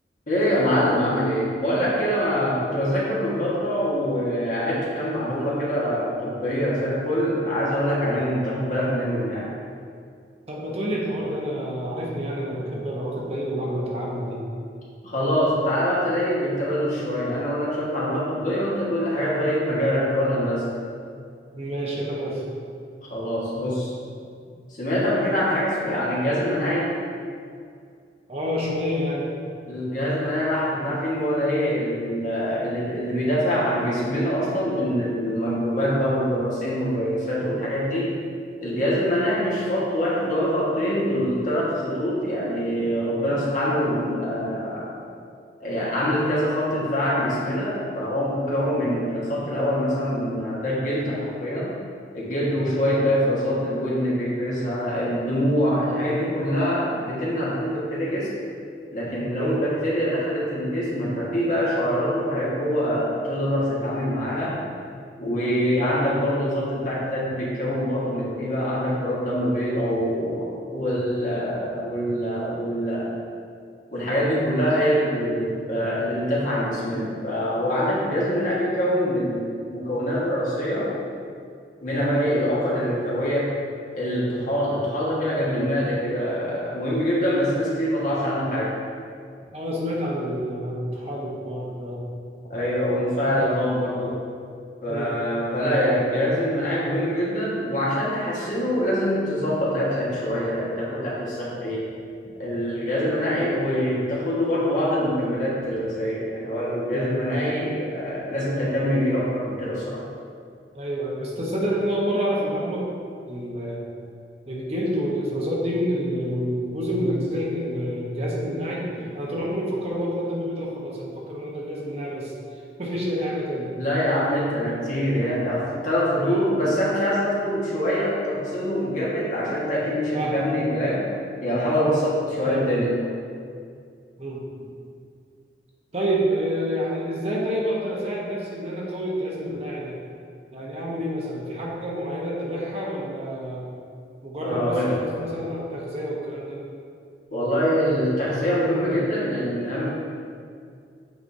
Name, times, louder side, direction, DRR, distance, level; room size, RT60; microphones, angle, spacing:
voice 1, 0.3-9.5 15.0-20.7 23.1-23.9 24.7-27.0 29.7-38.2 38.6-44.9 45.6-51.8 52.1-58.3 58.9-64.6 65.2-73.1 73.9-80.9 81.8-83.6 83.9-88.7 92.5-94.2 94.8-101.9 102.3-110.0 123.8-131.1 131.4-133.0 144.4-145.3 147.3-149.9, equal, 45° left, -6 dB, 1.5 m, -24 dB
voice 2, 10.5-14.4 21.5-22.4 28.3-29.3 48.4-48.7 52.7-52.9 59.4-59.6 89.5-92.0 94.9-95.1 103.3-103.5 106.9-107.1 110.7-112.8 113.3-113.9 114.5-118.9 119.1-122.3 122.8-123.7 125.1-125.4 126.2-126.5 130.1-130.4 130.8-130.9 132.0-132.1 132.4-132.7 134.2-134.4 135.9-140.0 140.5-143.7 144.2-146.6, equal, 35° right, -4 dB, 1.0 m, -28 dB
8.0 x 5.0 x 2.7 m, 2.2 s
head